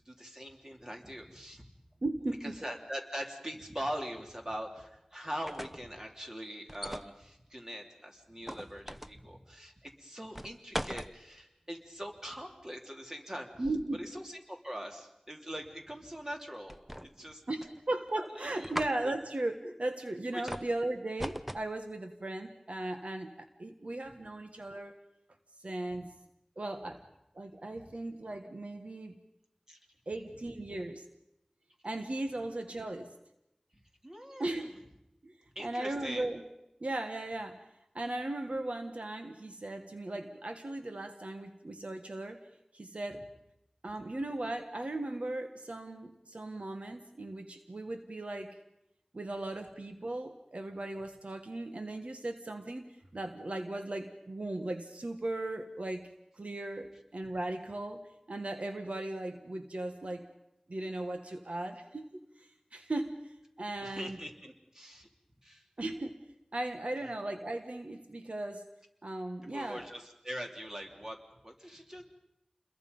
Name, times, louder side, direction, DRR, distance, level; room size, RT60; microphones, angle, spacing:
voice 1, 0.0-1.7 2.4-13.6 14.0-17.4 18.2-19.1 20.3-20.5 25.9-26.0 29.7-29.8 34.0-34.7 35.6-36.3 63.8-65.1 65.4-65.6 69.5-72.0, equal, 25° right, 2 dB, 3.4 m, -42 dB
voice 2, 2.0-2.6 13.6-14.0 17.5-24.9 25.6-26.1 26.6-27.0 27.3-29.1 30.1-31.1 31.8-33.1 34.4-34.7 35.2-35.3 35.6-36.4 36.8-37.7 37.9-42.4 42.7-43.2 43.8-48.5 49.1-52.9 53.1-56.1 56.3-58.0 58.3-60.3 60.7-62.1 62.4-64.2 65.8-66.2 66.5-68.6 69.0-69.8, right 2 dB, 80° right, 6 dB, 1.5 m, -37 dB
sound 1, 5.3-5.9 6.7-7.1 8.5-9.2 10.3-11.1 16.7-17.3 17.6-18.1 18.6-19.0 20.5-20.7 21.2-21.7, equal, 10° right, 0.8 m, -39 dB
29.0 x 21.5 x 5.5 m, 0.85 s
wide cardioid pair, 45°, 2 cm